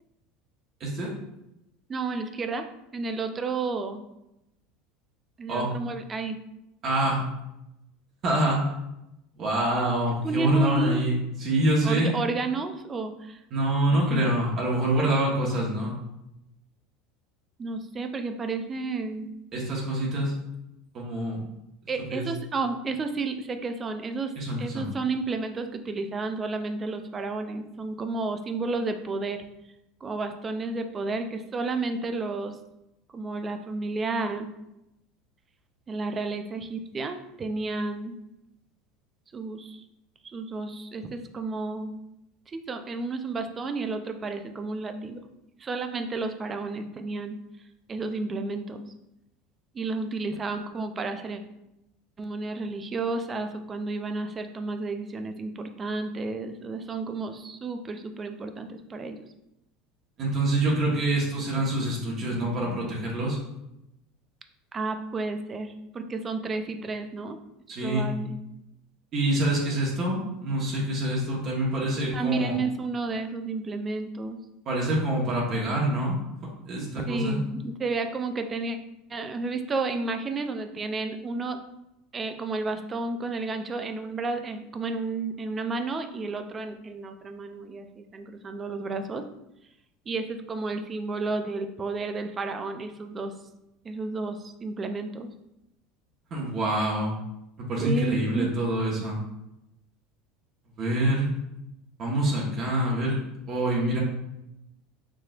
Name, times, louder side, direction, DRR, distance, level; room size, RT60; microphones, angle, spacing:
voice 1, 0.8-1.1 5.5-5.7 6.8-7.2 8.2-8.7 9.4-12.1 13.5-16.0 19.5-20.4 20.9-21.4 22.1-22.3 24.4-24.9 60.2-63.4 67.7-68.1 69.1-72.5 74.7-76.2 76.4-77.4 96.3-97.1 97.7-99.2 100.8-101.3 102.0-104.0, right 1 dB, 45° right, -3 dB, 1.1 m, -26 dB
voice 2, 1.9-2.7 2.9-4.0 5.4-6.4 10.2-11.1 11.8-13.4 14.1-14.3 15.0-15.2 17.6-19.3 21.9-24.3 24.6-29.4 30.0-32.6 33.1-34.5 35.9-38.2 39.3-39.8 40.3-41.9 42.5-45.2 45.6-47.4 47.9-48.8 49.7-51.4 52.2-59.2 64.7-67.4 67.8-68.4 72.1-74.4 76.9-78.8 79.1-81.6 82.1-89.2 90.1-93.3 93.8-95.3 97.8-98.5, right 3 dB, 30° right, 7 dB, 0.5 m, -31 dB
4.8 x 3.0 x 2.4 m, 0.87 s
hypercardioid pair, 85°, 0 cm